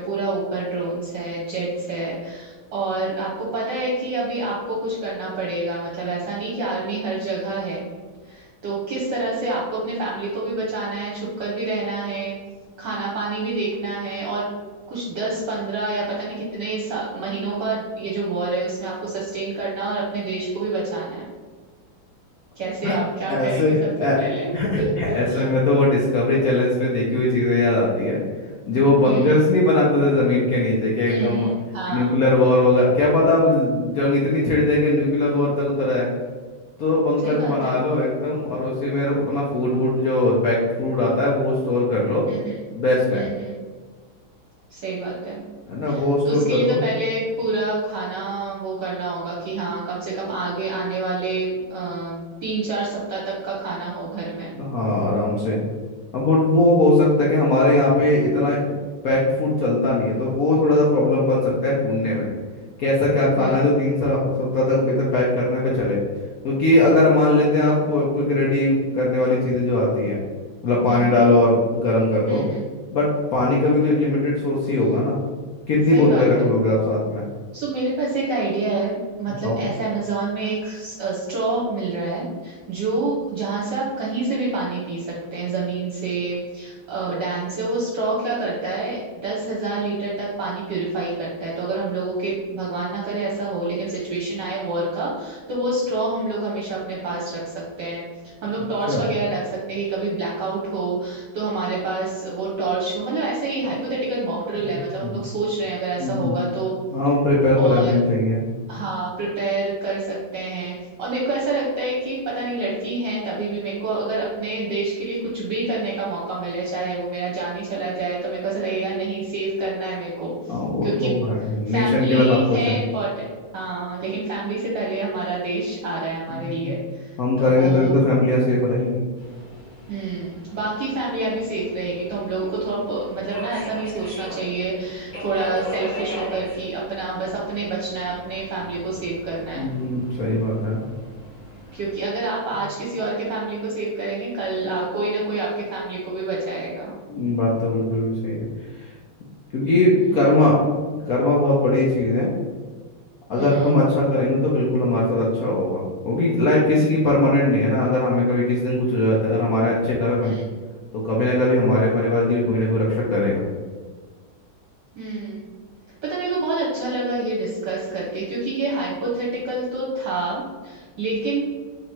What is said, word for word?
पूरा ऊपर ड्रोन्स है, जेट्स है और आपको पता है कि अभी आपको कुछ करना पड़ेगा, मतलब ऐसा नहीं कि आर्मी हर जगह है। तो किस तरह से आपको अपनी फैमिली को भी बचाना है, छुप कर भी रहना है, खाना पानी भी देखना है और कुछ दस पंद्रह या पता नहीं कितने सा- महीनों का ये जो वॉर है उसमें आपको सस्टेन करना और अपने देश को भी बचाना है। कैसे आप क्या ऐसे करेंगे सबसे ऐ- पहले? ऐसे में तो वो डिस्कवरी चैनल्स पे देखी हुई चीजें याद आती है। जो वो बंकर्स हम्म। नहीं बनाते थे जमीन के नीचे के हम्म। एकदम हम्म। हाँ। न्यूक्लियर वॉर वगैरह, क्या पता अब जंग इतनी छिड़ जाएगी न्यूक्लियर वॉर तक उतर आए। तो सही बंकर्स बात है। बना लो एकदम, और उसी में अपना फूड वूड जो पैक्ड फूड आता है वो स्टोर कर लो। हम्म। हम्म। बेस्ट है। हम्म। हम्म। सही बात है। है ना, वो तो स्टोर उसके कर लिए तो लो। पहले पूरा खाना वो करना होगा कि हाँ कम से कम आगे आने वाले आ, तीन चार सप्ताह तक का खाना हो घर में। हाँ आराम से। अब वो वो हो सकता है कि हमारे यहाँ पे इतना पैक्ड फूड चलता नहीं है, तो वो थोड़ा सा प्रॉब्लम बन सकता है ढूंढने में। कैसा क्या खाना है जो हम्म। तीन सा- सप्ताह तक इधर पैक करने पे चले, क्योंकि अगर मान लेते हैं आप क्विक रेडी करने वाली चीज़ें जो आती है, मतलब पानी हम्म। डालो और गर्म कर लो। हम्म। बट पानी का भी तो एक लिमिटेड सोर्स ही होगा ना। कितनी सही बोतलें बात रख है। लोगे आप साथ में। सो मेरे पास एक आइडिया है, मतलब बताओ। ऐसे अमेजोन में एक स्ट्रॉ मिल रहा है जो जहाँ से आप कहीं से भी पानी पी सकते हैं, जमीन से, डैम से। वो स्ट्रॉ क्या करता है, दस हजार लीटर तक पानी प्यूरिफाई करता है। तो अगर हम लोगों के, भगवान ना करे ऐसा हो, लेकिन सिचुएशन आए वॉर का, तो वो स्ट्रॉ हम लोग हमेशा अपने पास रख सकते हैं। हम लोग टॉर्च अच्छा। वगैरह रख सकते हैं कि कभी ब्लैकआउट हो तो हमारे पास वो टॉर्च हो। मतलब ऐसे ही हाइपोथेटिकल मॉक ड्रिल है, मतलब हम लोग सोच रहे हैं अगर ऐसा होगा तो। हम्म, हाँ प्रिपेयर तो रहना ही और चाहिए। हाँ प्रिपेयर कर सकते हैं। और मेरे को ऐसा लगता है कि पता नहीं, लड़की हैं तभी भी मेरे को अगर अपने देश के लिए कुछ भी करने का मौका मिले, चाहे वो मेरा जान ही चला जाए, तो मेरे को ऐसा लगेगा नहीं, सेव करना है मेरे को। हाँ वो क्योंकि तो है, नेशन के लिए सब फैमिली है कुछ है। इम्पोर्टेंट, हाँ, लेकिन फैमिली से पहले हमारा देश आ रहा है हमारे लिए। हम्म, हम करेंगे तभी तो तो फैमिलियाँ सेफ रहेंगी। हम्म, बाकी फैमिलियां भी सेफ रहेगी तो हम लोगों को थोड़ा प- मतलब ना ऐसा नहीं सोचना चाहिए थोड़ा सेल्फिश होकर कि अपना बस अपने बचना है, अपने फैमिली को सेव करना है। हम्म, सही बात है। क्योंकि अगर आप आज किसी और के फैमिली को सेव करेंगे, कल आ, कोई ना कोई आपकी फैमिली को भी बचाएगा। बात तो बिल्कुल भी सही है, क्योंकि कर्मा कर्मा बहुत बड़ी चीज़ है। अगर हम हम्म। अच्छा करेंगे तो बिल्कुल हमारे साथ अच्छा होगा, क्योंकि लाइफ किसी की परमानेंट नहीं है ना। अगर हमें कभी किसी दिन कुछ हो जाता है, अगर हमारे अच्छे कर्म हैं, हम्म। तो कभी ना कभी हमारे परिवार की भी कोई ना कोई रक्षा करेगा। हम्म। पता, मेरे को बहुत अच्छा लगा ये डिस्कस करके, क्योंकि ये हाइपोथेटिकल तो था लेकिन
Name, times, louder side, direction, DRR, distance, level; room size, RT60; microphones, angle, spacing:
voice 1, 0.0-7.8 8.3-12.4 12.8-14.5 14.9-21.2 22.6-23.9 24.2-25.4 29.0-29.4 31.1-32.1 37.2-37.7 42.3-42.5 43.1-43.6 44.7-45.4 45.9-54.6 63.3-63.5 70.9-71.3 72.3-72.6 75.9-76.2 77.5-98.1 98.4-106.7 107.6-107.9 108.7-121.2 121.7-123.3 123.5-127.9 129.9-139.7 141.7-147.0 149.9-150.3 153.4-153.7 160.2-160.4 165.0-165.5 166.0-171.5, right 3 dB, 65° right, -5 dB, 1.3 m, -27 dB
voice 2, 23.3-24.2 24.5-28.2 28.7-31.5 31.9-36.1 36.8-42.2 42.7-43.2 45.7-46.9 54.5-55.6 56.1-58.6 59.0-62.3 62.8-66.0 66.4-70.2 70.6-72.4 72.9-75.2 75.7-77.3 79.4-79.6 98.9-99.0 104.7-105.2 106.0-106.4 106.9-108.4 120.5-122.8 126.3-126.7 127.2-129.0 139.5-140.8 147.1-148.5 148.8-148.9 149.5-150.6 151.1-152.3 153.3-160.4 160.9-163.4, left 2 dB, 75° left, -4 dB, 0.8 m, -20 dB
Subway metro underground, 129.2-142.0, equal, 25° left, 1.1 m, -38 dB
3.5 x 2.9 x 4.3 m, 1.4 s
omnidirectional pair, 2.3 m